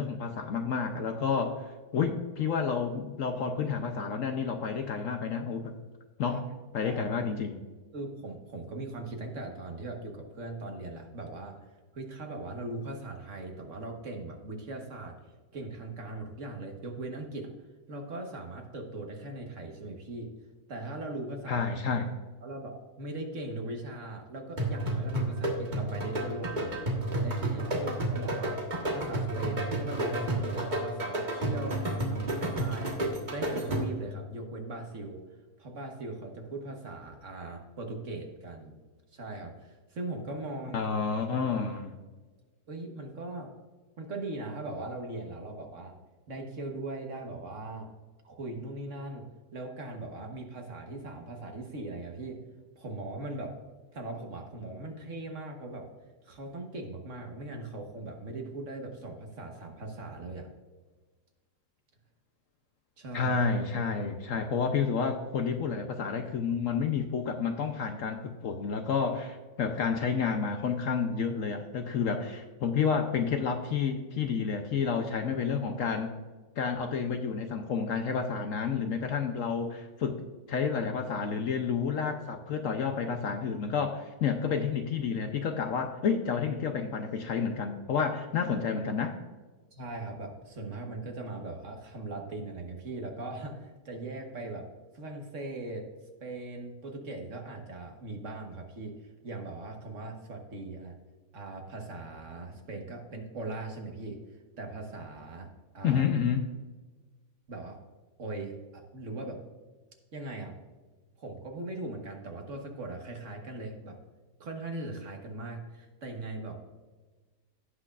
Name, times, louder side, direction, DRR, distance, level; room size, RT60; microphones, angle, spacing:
voice 1, 0.0-5.7 6.2-6.4 6.7-7.6 21.5-22.1 40.7-42.0 63.1-76.1 76.6-80.2 80.5-89.1 105.8-106.5, left 6 dB, 65° left, 6 dB, 0.9 m, -30 dB
voice 2, 7.9-11.7 11.9-15.2 15.5-17.5 17.9-20.3 20.7-21.6 22.4-26.8 27.2-28.6 28.9-32.9 33.3-35.2 35.6-38.7 39.1-40.9 41.5-41.6 42.7-43.5 44.0-45.9 46.3-47.9 48.2-49.2 49.5-52.4 52.7-53.6 53.9-55.9 56.2-60.5 63.0-63.4 89.7-94.7 94.9-95.9 96.2-99.0 99.2-101.0 101.3-104.2 104.6-105.5 105.7-106.1 107.5-107.8 108.2-109.4 110.1-110.6 111.2-114.0 114.4-116.5, right 2 dB, 50° right, 2 dB, 1.5 m, -39 dB
sound 1, 24.6-34.1, right 1 dB, 30° right, 1.5 m, -31 dB
17.5 x 6.1 x 2.4 m, 1.3 s
omnidirectional pair, 1.8 m